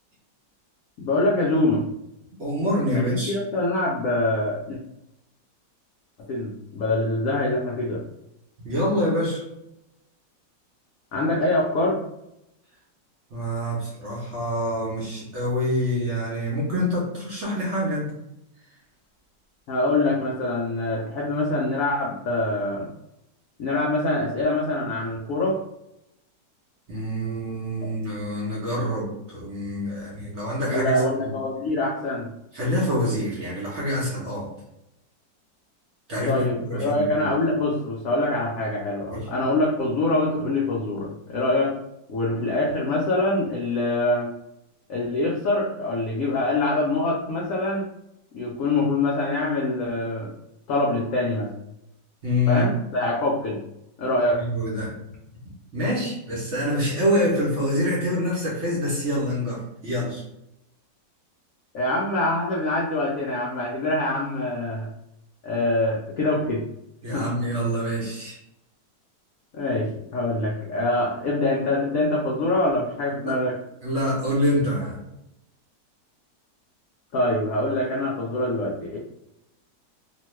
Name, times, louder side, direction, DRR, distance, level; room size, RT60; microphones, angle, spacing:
voice 1, 1.0-1.9 2.9-4.8 6.3-8.0 11.1-12.0 19.7-22.9 23.6-25.6 27.8-27.9 30.7-32.3 36.3-41.8 42.1-44.3 44.9-47.9 48.3-50.3 50.7-51.5 52.5-53.6 54.0-54.4 61.7-64.9 65.4-66.7 67.1-67.3 69.6-73.6 77.1-79.0, left 2 dB, 75° left, -2 dB, 0.8 m, -24 dB
voice 2, 2.4-3.3 8.6-9.4 13.3-18.1 26.9-31.3 32.5-34.5 36.1-37.2 39.1-39.3 52.2-52.7 54.3-54.9 55.7-60.2 67.0-68.4 73.2-73.3 73.8-75.0, equal, 50° right, -5 dB, 0.9 m, -26 dB
3.0 x 2.1 x 3.0 m, 0.82 s
omnidirectional pair, 1.9 m